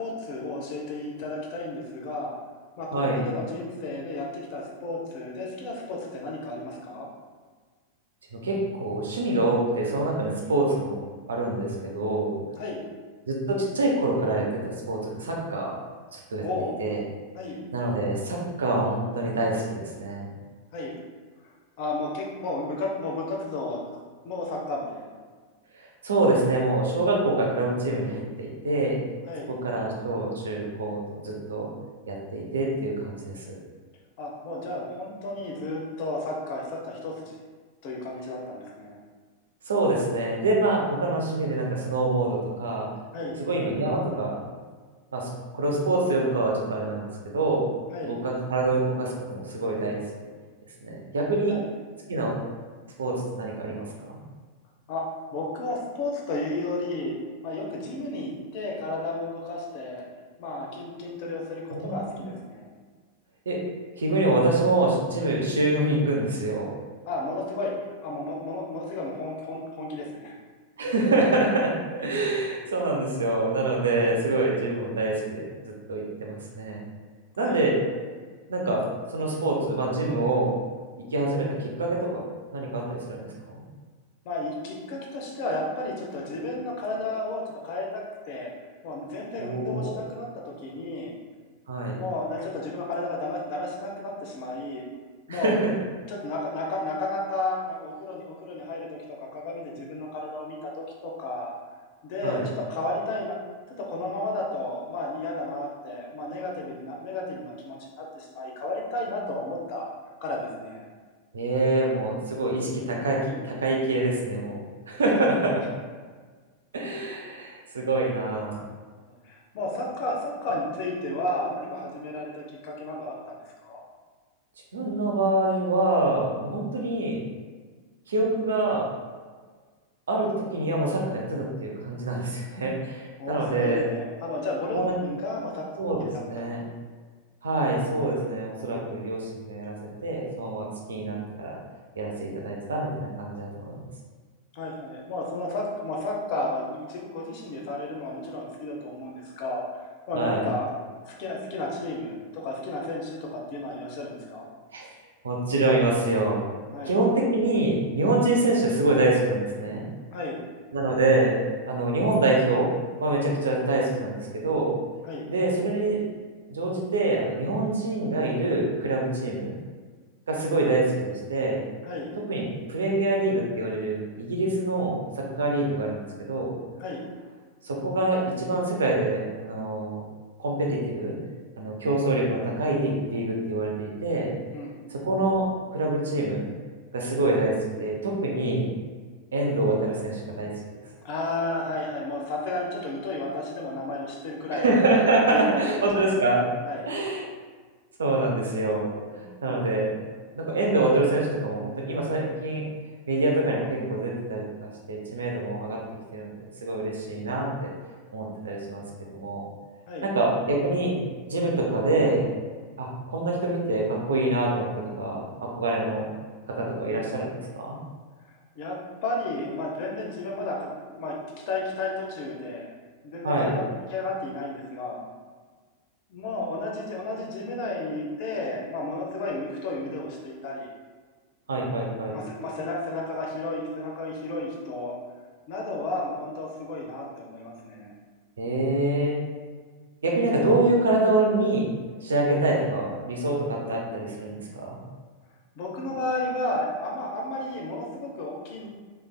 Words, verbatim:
ポーツを教えていただきたいんですが、まあ、これまでの人生でやってきたスポーツで好きなスポーツって何かありますか？自分結構趣味が多くて、その中にスポーツもあるんですけど、はい。ずっとちっちゃい頃からやってたスポーツでサッカーずっとやっていお、て、はい。なので、サッカーは本当に大好きですね。はい。あ、もうけもう部活もう部活動もサッカー部で。そうですね、もう小学校からクラブチームに入っていて、そこはい。から小中高とずっとやっていてっていう感じです。あ、もうじゃあ本当にずっとサッカー、サッカー一筋という感じだったんですね。そうですね。で、まあ、他の趣味でなんかスノーボードとか、はい。すごい今山とか、まあ、そこれをスポーツと呼ぶかはちょっとあれなんですけど、動はい。か体を動かすこともすごい大好きですね。逆にはい。好きなスポーツって何かありますか？あ、僕はスポーツというより、まあ、よくジムに行って体を動かして、まあ、筋、筋トレをすることが好きですね。え、奇遇にも私もジム週よに行くんですよ。あ、ものすごい、あ、ももものものすごいもう本本本気ですね。そうなんですよ。なので、すごいジムも大好きでずっと行ってますね。なんはい。で、なんかそのスポーツ、まあ、ジムを行き始めたきっかけとか何かあったりするんですか？まあ、いきっかけとしては、やっぱりちょっと自分の体をちょっと変えたくて、もう全お然運動をしなくおー、なった時に、はい。もうなちょっと自分の体がだらだらしなくなってしまい、もうちょっとなかなかなかなか、なんかお風呂にお風呂に入る時とか、鏡で自分の体を見た時とかで、ちょっはい。と変わりたいな、ちょっとこのままだと、まあ、嫌だなって、まあ、ネガティブなネガティブな気持ちになってしまい、変わりたいなと思ったからですね。ええ、もうすごい意識高いき高い系ですね、もう。すごいな。もうサッカーサッカーについては、何か始められたきっかけなどあったんですか？自分の場合は、もうほんとに記憶がある時にはもうサッカーやってたっていう感じなんですよね。なおお、すごいですので、ね。あ、もうじゃあご両友達親が、まあ、サッカーをそうですやってた。ね。はい、そうですね。おそらく両親がやらせて、そのまま好きになってからやらせていただいてたみたいな感じだと思います。はいはい。まあ、そのサッカー、まあ、サッカー、まあ、自ご自身でされるのはもちろん好きだと思うんですが、まあ、何はい。か好きな好きなチームとか好きな選手とかっていうのはいらっしゃるんですか？もちろんいますよ。はい。基本的に日本人選手すごい大好きなんですね。はい。なので、あの、日本代表はめちゃくちゃ大好きなんですけど、はい。で、それに乗じて、あの、日本人がいるクラブチームがすごい大好きでして、はい。特にプレミアリーグって言われるイギリスのサッカーリーグがあるんですけど、はい。そこが一番世界で、あの、コンペティティブ、あの、競争力が高いリリーグって言われていて、うん。そこのクラブチームがすごい大好きで、特に遠藤航選手が大好きです。ああ、はいはい。もうさすがにちょっと疎い私でも名前を知ってるくらい有名な選手本当ですか？ですね。はい。そうなんですよ。なので、なんか遠藤航選手とかも本当に今最近メディアとかにも結構出てたりとかして、知名度も上がってきてるので、すごい嬉しいなって思ってたりしますけども、はい。なんか逆にジムとかで、あ、こんな人見てかっこいいなと思ったとか、憧れの方とかいらっしゃるんですか？やっぱり、まあ、全然自分まだか、まあ、期待期待途中で、全然出来はい。上がっていないんですが、もう同じ同じジム内にいて、まあ、ものすごい太い腕をしていたり、はいはいはい。まあ、まあ、背中背中が広い背中が広い人などは、もう本当すごいなって思いますね。ええ。逆になんかどういう体に仕上げたいとか、理想とかってあったりするんですか？僕の場合は、あんまあんまりものすごく大きい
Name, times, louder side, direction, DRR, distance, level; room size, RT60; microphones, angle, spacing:
voice 1, 0.0-2.4 2.8-7.1 12.6-12.8 16.4-16.7 17.3-17.6 20.7-20.9 21.8-23.8 24.2-25.1 29.2-29.5 34.2-37.4 37.8-39.0 43.1-43.4 47.9-48.1 51.5-51.6 54.9-55.0 55.3-57.2 57.4-60.1 60.4-62.7 67.1-70.3 73.9-74.1 77.4-77.6 84.2-88.5 88.8-91.1 92.0-94.8 95.3-95.6 96.1-99.0 99.3-101.5 102.0-103.4 103.8-109.9 110.2-110.8 115.0-115.4 119.0-123.8 133.2-135.6 136.0-136.1 136.4-136.6 144.5-149.6 150.1-154.5 156.7-156.9 160.1-160.4 165.0-165.2 171.8-172.1 176.8-177.0 184.5-184.7 191.0-194.7 195.3-195.9 196.6-196.9 199.4-199.6 209.9-210.1 218.6-218.8 219.0-222.7 223.0-225.1 226.1-230.7 232.1-235.0 235.5-237.9 245.6-248.7, left 2 dB, 45° left, -1 dB, 0.7 m, -32 dB
voice 2, 2.9-3.2 8.4-11.0 11.3-12.4 13.3-15.7 16.1-16.4 16.8-17.0 17.7-20.2 25.8-29.0 29.5-31.7 32.1-33.4 39.7-42.9 43.5-44.4 45.1-45.3 45.5-47.1 47.3-47.7 48.0-50.0 50.8-51.5 52.1-52.3 53.0-53.8 61.7-62.2 63.5-63.6 64.0-66.7 70.8-76.8 77.4-77.8 78.5-78.8 79.1-80.5 81.0-82.2 82.5-83.7 89.4-90.0 91.7-92.0 95.3-95.7 102.2-102.5 111.3-114.6 114.9-115.5 116.7-118.6 124.7-127.2 128.1-128.9 130.1-133.9 134.7-134.9 135.8-136.6 137.4-139.7 140.0-141.6 142.0-143.8 150.1-150.5 154.7-154.9 155.2-156.5 156.9-159.8 160.7-161.4 161.7-162.7 163.0-164.7 165.3-166.0 166.5-169.5 170.3-171.6 172.3-176.0 176.3-176.6 177.6-180.0 180.4-181.2 181.6-184.3 184.9-186.5 186.9-187.5 187.8-188.7 189.3-190.5 194.5-196.4 196.9-197.3 198.0-199.9 200.3-202.6 203.1-205.8 206.1-206.3 206.6-207.7 208.1-208.8 209.1-209.5 210.0-211.0 211.3-212.2 212.8-216.0 216.6-217.8 223.2-223.5 231.5-232.1 238.4-239.1 240.0-241.7 242.0-244.8, right 2 dB, 70° right, -1 dB, 0.6 m, -25 dB
3.4 x 3.3 x 2.2 m, 1.5 s
figure-of-eight pair, 90°, 0 cm